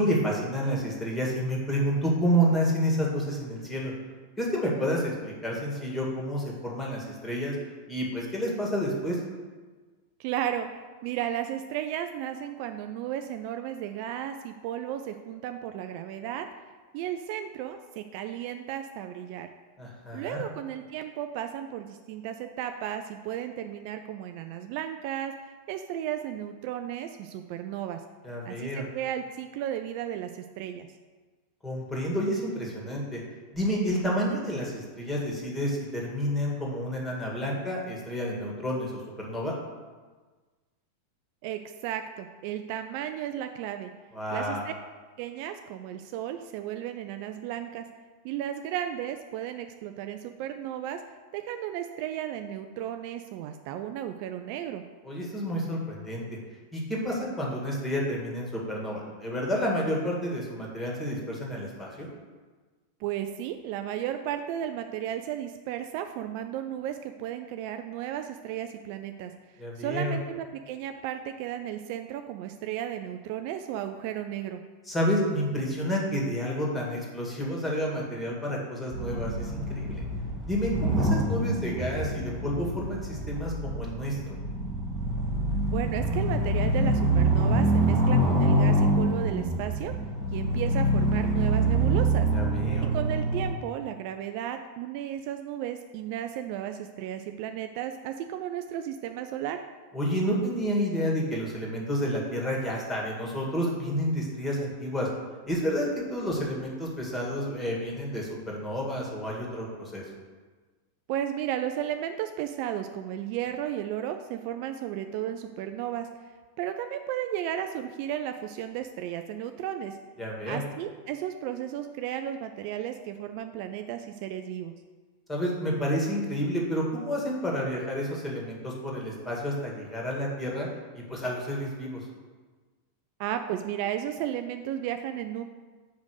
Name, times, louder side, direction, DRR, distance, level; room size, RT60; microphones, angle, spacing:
voice 1, 0.0-3.9 4.4-7.6 7.9-9.2 19.8-20.4 28.2-28.9 31.6-33.2 33.5-39.5 44.1-44.7 55.0-56.2 56.7-62.1 69.6-70.1 74.9-80.0 80.5-84.3 92.3-92.9 99.9-105.1 105.5-110.0 120.2-120.6 125.3-130.7 130.9-132.1, equal, 10° left, -2 dB, 1.9 m, -30 dB
voice 2, 10.2-10.7 11.0-16.5 16.9-19.5 20.1-25.3 25.7-28.0 28.4-30.9 41.4-43.9 44.3-44.7 45.2-47.8 48.2-51.0 51.3-54.8 63.0-69.3 69.8-74.6 85.7-89.9 90.3-92.3 92.9-99.6 111.1-116.1 116.6-120.0 120.5-124.7 133.2-135.4, right 11 dB, 45° right, 7 dB, 0.3 m, -34 dB
sound 1, 78.9-93.5, right 1 dB, 30° right, 1.8 m, -26 dB
5.1 x 5.0 x 6.4 m, 1.4 s
figure-of-eight pair, 90°, 0 cm